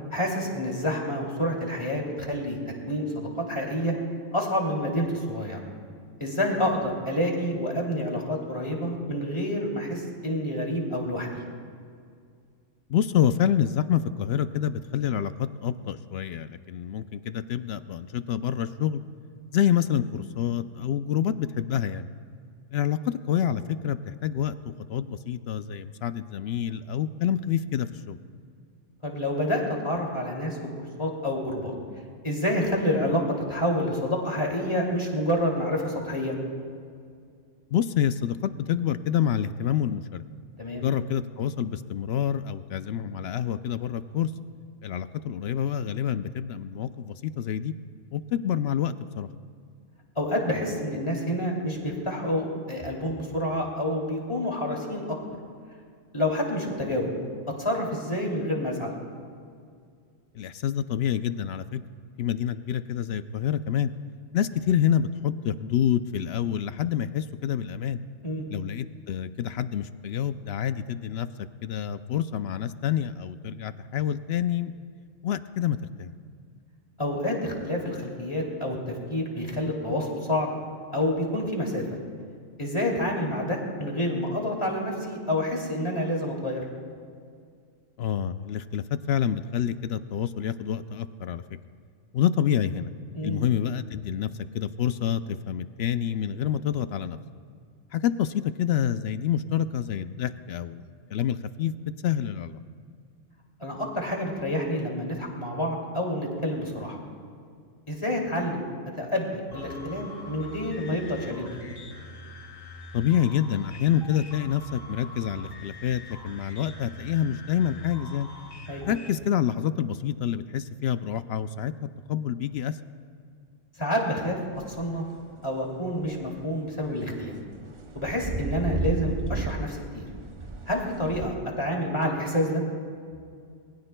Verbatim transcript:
حاسس إن الزحمة وسرعة الحياة بتخلّي تكوين صداقات حقيقية أصعب من مدينتي الصغيرة. إزاي أقدر ألاقي وأبني علاقات قريبة من غير ما أحس إني غريب أو لوحدي؟ بُص، هو فعلًا الزحمة في القاهرة كده بتخلّي العلاقات أبطأ شوية، لكن ممكن كده تبدأ بأنشطة برّه الشغل، زي مثلًا كورسات أو جروبات بتحبها يعني. العلاقات القوية على فكرة بتحتاج وقت وخطوات بسيطة زي مساعدة زميل أو كلام خفيف كده في الشغل. طيب لو بدأت أتعرف على ناس في كورسات أو جروبات، إزاي أخلّي العلاقة تتحول لصداقة حقيقية مش مجرد معرفة سطحية؟ بُص، هي الصداقات بتكبر كده مع الاهتمام والمشاركة. تمام. جرّب كده تتواصل باستمرار أو تعزمهم على قهوة كده برّه الكورس. العلاقات القريبة بقى غالبًا بتبدأ من مواقف بسيطة زي دي وبتكبر مع الوقت بصراحة. أوقات باحس إن الناس هنا مش بيفتحوا آآ قلبهم بسرعة أو بيكونوا حريصين أكتر، لو حد مش متجاوب، أتصرّف إزاي من غير ما أزعل؟ الإحساس ده طبيعي جدًا على فكرة، في مدينة كبيرة كده زي القاهرة كمان، ناس كتير هنا بتحط حدود في الأول لحد ما يحسّوا كده بالأمان. إمم. لو لقيت آه، كده حد مش متجاوب، ده عادي تدّي لنفسك كده فرصة مع ناس تانية أو ترجع تحاول تاني وقت كده ما ترتاح. أوقات اختلاف الخلفيات أو التفكير بيخلّي التواصل صعب أو بيكون في مسافة، إزاي أتعامل مع ده من غير ما أضغط على نفسي أو أحس إن أنا لازم أتغيّر؟ آه، الاختلافات فعلًا بتخلّي كده التواصل ياخد وقت أكتر على فكرة، وده طبيعي هنا. إمم. المهم بقى تدّي لنفسك كده فرصة تفهم التاني من غير ما تضغط على نفسك. حاجات بسيطة كده زي دي مشتركة زي الضحك أو الكلام الخفيف بتسهّل العلاقة. أنا أكتر حاجة بتريحني لمّا نضحك مع بعض أو نتكلم بصراحة، إزاي أتعلم أتقبل الاختلاف من غير ما يفضل شاغلني؟ طبيعي جدًا أحيانًا كده تلاقي نفسك مركّز على الاختلافات، لكن مع الوقت هتلاقيها مش دايمًا حاجز يعني. أيوه. ركّز كده على اللحظات البسيطة اللي بتحس فيها براحة وساعتها التقبُّل بييجي أسهل. ساعات باخاف أتصنّف أو أكون مش مفهوم بسبب الاختلاف، وباحس إن أنا لازم أشرح نفسي كتير، هل في طريقة أتعامل مع الإحساس ده؟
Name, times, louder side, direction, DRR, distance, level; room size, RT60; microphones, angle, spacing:
voice 1, 0.1-2.6 2.9-3.9 4.3-5.6 6.2-11.4 29.0-31.7 32.2-33.2 33.5-36.4 40.6-40.8 50.2-55.2 56.1-57.1 57.6-58.9 68.2-68.4 77.0-80.5 80.9-81.8 82.6-86.6 93.1-93.4 103.6-107.0 107.9-108.6 109.0-111.6 118.7-118.9 123.8-124.4 124.8-125.1 125.4-127.3 127.9-130.1 130.7-132.6, left 1 dB, 20° left, -2 dB, 2.7 m, -28 dB
voice 2, 12.9-19.0 19.5-22.1 22.7-24.6 24.9-28.2 37.7-40.2 40.8-44.3 44.8-47.7 48.1-49.3 60.3-61.8 62.2-63.9 64.3-68.0 68.5-71.3 71.6-74.7 75.2-76.1 88.0-91.4 92.1-92.9 93.2-97.2 97.9-100.8 101.1-101.7 102.0-102.6 112.9-118.3 118.8-122.8, left 9 dB, 65° left, 12 dB, 0.7 m, -27 dB
sound 1, 109.5-119.1, left 2 dB, 85° left, 1.8 m, -43 dB
sound 2, 124.6-124.8 125.2-125.3 125.9-126.2 127.0-131.3, right 3 dB, 40° right, 0.4 m, -32 dB
27.5 x 21.0 x 2.3 m, 2.2 s
omnidirectional pair, 1.3 m